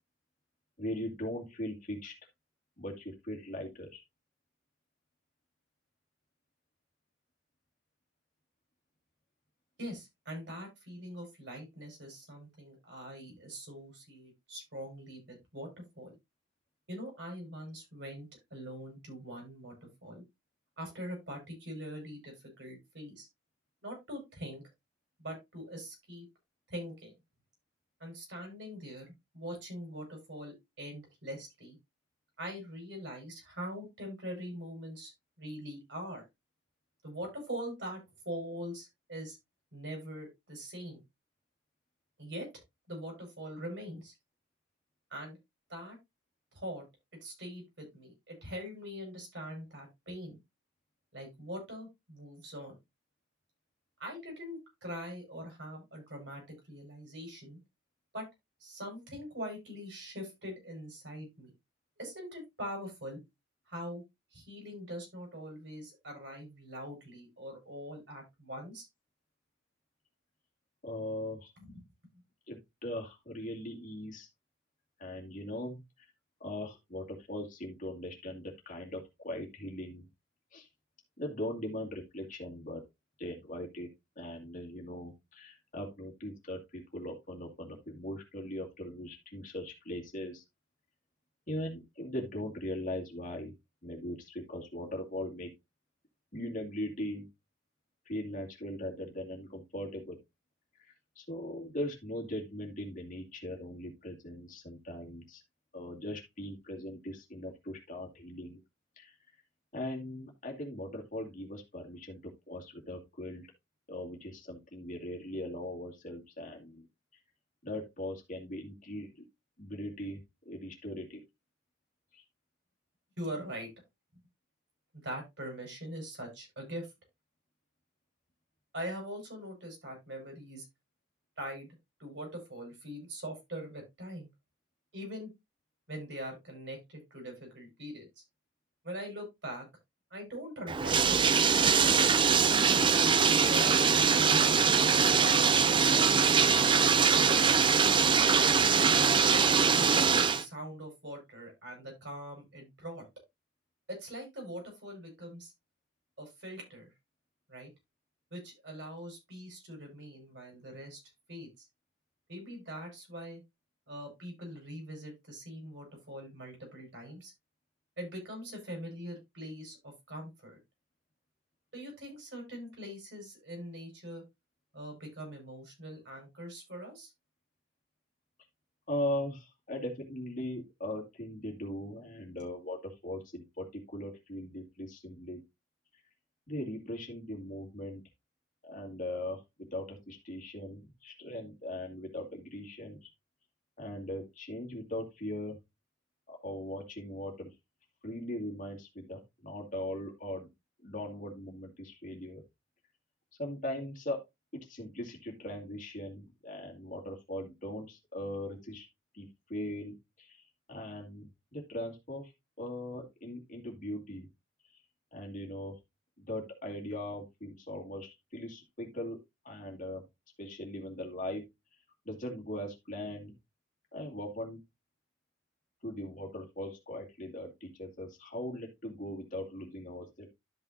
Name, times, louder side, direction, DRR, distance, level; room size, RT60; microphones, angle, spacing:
voice 1, 0.8-2.1 2.8-4.0 70.8-71.5 72.5-74.3 75.0-75.8 76.4-80.1 80.5-80.7 81.2-82.8 83.2-83.9 84.2-90.4 91.5-93.5 93.8-95.5 96.3-97.3 98.1-100.2 101.2-105.4 105.7-108.6 109.0-109.1 109.7-113.5 113.9-116.9 117.6-119.2 119.6-121.2 122.1-122.2 178.9-185.4 186.5-188.0 188.6-189.4 189.7-193.1 193.8-195.6 196.3-197.5 198.0-200.5 200.8-202.4 203.4-204.2 204.5-208.9 209.1-210.4 210.7-212.3 212.6-214.3 214.7-214.8 215.1-215.8 216.2-220.0 220.4-221.5 222.1-223.3 223.9-224.6 225.8-230.3, left 1 dB, 40° left, 0 dB, 2.3 m, -40 dB
voice 2, 9.8-16.1 16.9-20.2 20.8-23.3 23.8-24.6 25.2-26.3 26.7-27.1 28.0-29.0 29.3-31.8 32.4-35.1 35.4-36.2 37.0-39.4 39.7-41.0 42.2-42.5 42.9-44.1 45.1-45.4 45.7-46.0 46.5-46.9 47.2-50.4 51.1-52.7 54.0-57.6 58.1-58.3 58.6-61.5 62.0-63.2 63.7-64.0 64.3-68.9 71.6-71.8 123.2-123.7 124.9-126.9 128.7-130.7 131.4-131.7 132.0-134.3 134.9-135.3 135.9-138.2 138.8-139.7 140.1-143.0 143.5-145.5 145.9-147.7 149.3-153.0 153.9-155.5 156.2-156.9 157.5-157.7 158.3-161.0 161.3-161.7 162.3-163.4 163.9-167.3 168.0-170.6 171.7-174.2 174.7-177.1, equal, 65° right, 2 dB, 5.8 m, -43 dB
Bathtub (filling or washing), 140.7-150.4, right 6 dB, 25° right, 0.4 m, -23 dB
12.5 x 5.7 x 2.7 m, 0.21 s
head